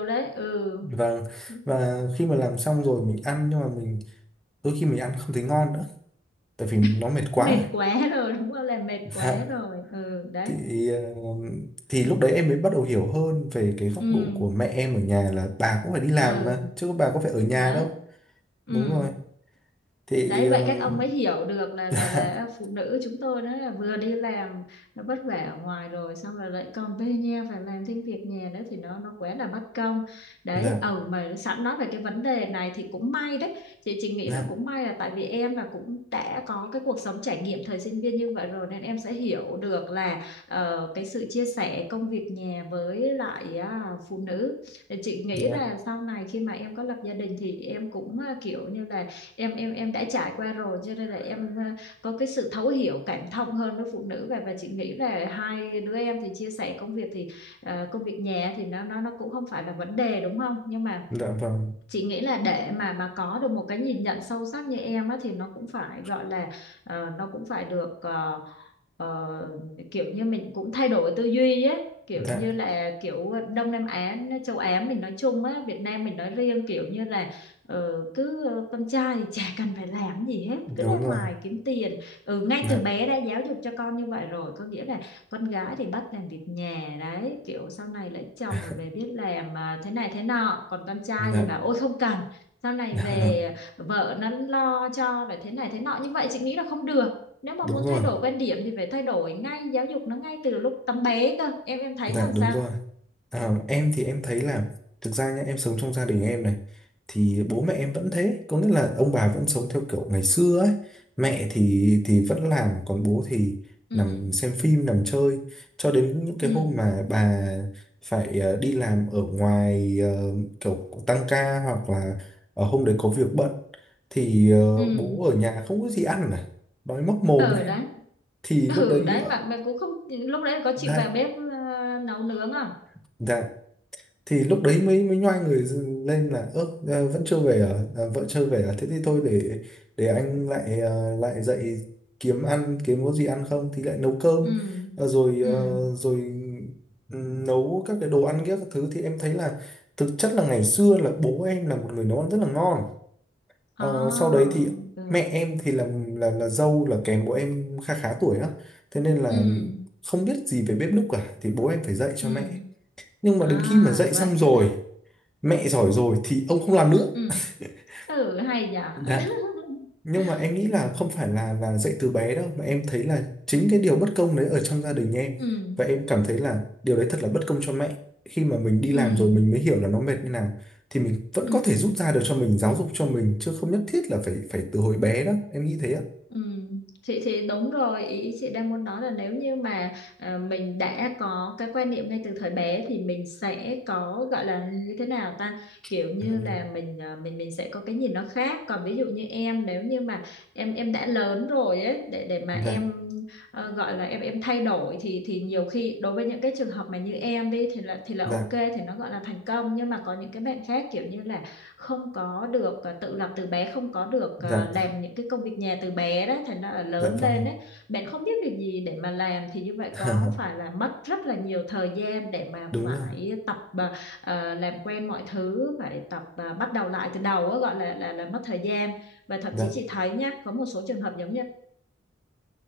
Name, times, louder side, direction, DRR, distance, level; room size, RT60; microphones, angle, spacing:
voice 1, 0.0-1.0 1.5-1.6 6.8-6.9 7.4-10.6 14.0-14.5 16.2-16.7 17.5-17.9 18.7-19.1 20.3-61.0 61.9-68.7 69.0-92.2 92.6-97.1 97.4-102.6 113.9-114.3 116.4-116.8 124.8-125.2 127.4-127.9 128.7-132.7 144.4-145.0 145.4-145.8 153.8-155.4 159.3-159.9 162.2-162.6 163.5-164.6 167.1-167.4 168.1-169.9 170.1-170.4 170.7-171.1 175.4-175.8 178.9-179.4 181.4-182.0 186.3-231.4, left 2 dB, 60° left, 4 dB, 1.5 m, -29 dB
voice 2, 0.8-4.0 4.6-5.9 6.6-7.7 9.2-9.4 10.5-17.9 18.7-19.2 20.1-20.9 21.9-22.3 30.5-30.8 34.3-34.5 45.4-45.6 61.1-61.8 72.2-72.4 80.7-81.3 82.6-82.8 88.5-88.8 91.2-91.5 92.9-93.4 97.6-98.1 102.1-102.8 103.3-104.7 105.0-106.6 107.1-110.8 111.2-113.6 113.9-115.5 115.8-117.7 118.1-122.3 122.6-123.6 124.1-126.4 126.9-127.8 128.4-129.2 130.8-131.0 133.2-133.5 134.3-141.9 142.2-144.6 145.0-146.7 147.1-152.9 153.8-154.7 155.1-158.6 158.9-159.7 160.1-162.5 163.2-164.8 165.4-167.5 167.9-168.1 169.0-169.3 170.0-175.4 175.8-178.0 178.3-180.5 180.9-186.1 196.2-196.6 202.5-202.8 208.3-208.5 214.4-214.8 217.0-217.5 219.9-220.4 222.7-223.2 229.5-229.7, equal, ahead, 5 dB, 1.0 m, -24 dB
9.1 x 6.1 x 6.7 m, 0.62 s
head